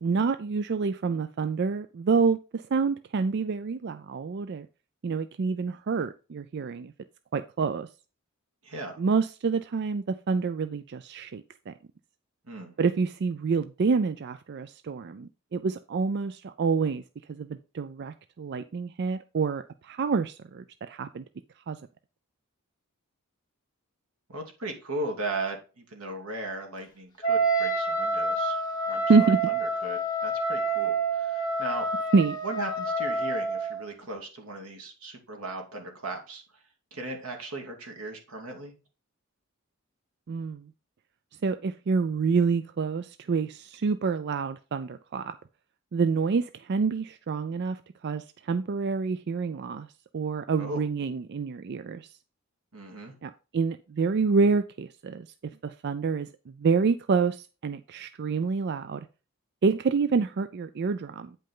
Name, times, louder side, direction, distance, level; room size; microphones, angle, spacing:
voice 1, 0.0-4.7 5.0-6.9 7.3-7.9 9.0-11.7 12.8-17.0 17.3-21.2 21.7-21.8 29.1-29.5 32.1-32.4 40.3-40.7 41.4-45.3 45.9-49.9 50.1-52.1 53.2-55.3 55.6-59.1 59.6-61.4, right 4 dB, 50° right, 0.4 m, -27 dB
voice 2, 8.6-9.0 12.5-12.7 24.3-28.6 28.9-31.9 32.4-36.4 36.9-38.7 50.5-50.8 52.7-53.1, right 2 dB, 90° right, 2.5 m, -37 dB
Wind instrument woodwind instrument, 27.2-33.9, right 3 dB, 20° left, 1.7 m, -28 dB
8.7 x 5.4 x 3.8 m
head